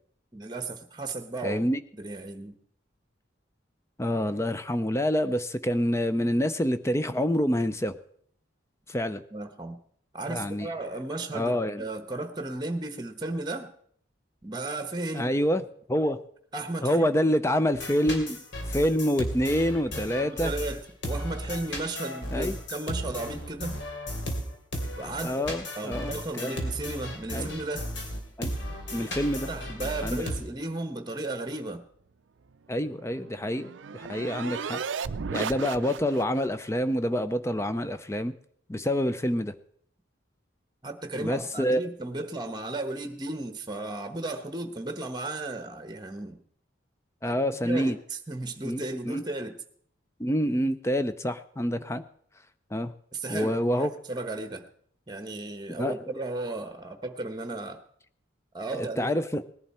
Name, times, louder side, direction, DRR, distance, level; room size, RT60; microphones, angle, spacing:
voice 1, 0.3-1.6 2.0-2.5 9.3-9.8 10.1-13.7 14.4-15.3 16.5-17.0 20.2-23.8 25.0-25.4 25.7-27.9 29.0-31.8 40.8-46.4 47.2-49.5 53.1-54.7 55.1-57.8 58.5-59.1, right 2 dB, 20° right, 8 dB, 1.0 m, -35 dB
voice 2, 1.4-1.8 4.0-7.9 8.9-9.2 10.3-10.7 11.3-11.8 15.1-15.6 15.9-16.2 16.8-18.4 18.7-20.5 22.3-22.6 25.2-26.5 27.3-27.5 28.4-28.5 28.9-29.5 30.0-30.2 32.7-34.8 35.3-38.3 38.7-39.5 41.1-41.8 47.2-48.0 48.6-49.2 50.2-52.0 52.7-52.9 53.3-53.9 55.8-56.0 58.7-59.4, equal, 15° left, 11 dB, 0.5 m, -27 dB
sound 1, 17.7-30.4, equal, 70° left, 2.9 m, -35 dB
sound 2, 32.8-36.4, right 6 dB, 75° right, 0.5 m, -35 dB
18.5 x 11.0 x 4.3 m, 0.63 s
head